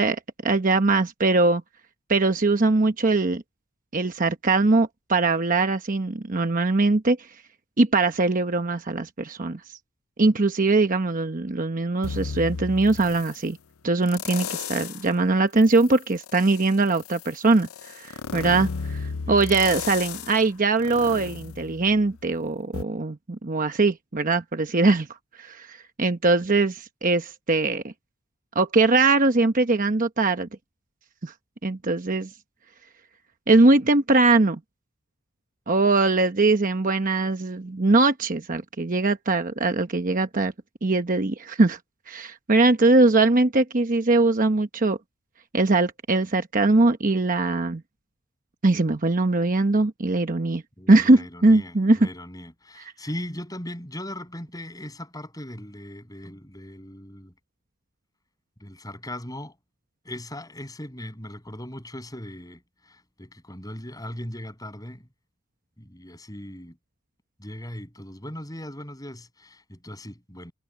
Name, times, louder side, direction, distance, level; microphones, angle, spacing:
voice 1, 0.0-1.6 2.1-3.4 3.9-7.2 7.8-9.6 10.2-13.6 13.8-25.1 25.4-27.9 28.5-30.5 31.2-31.3 31.6-32.3 33.5-34.6 35.7-40.5 40.8-41.8 42.1-45.0 45.5-47.8 48.6-50.6 50.9-52.1 52.8-52.9, right 3 dB, 40° right, 1.0 m, -21 dB
sound 1, 12.0-13.4 14.1-15.1 15.6-22.3 22.7-22.8, left 5 dB, 85° left, 0.7 m, -34 dB
voice 2, 50.8-57.3 58.6-59.6 60.0-65.1 65.8-66.8 67.4-70.5, left 1 dB, 15° left, 7.4 m, -39 dB
head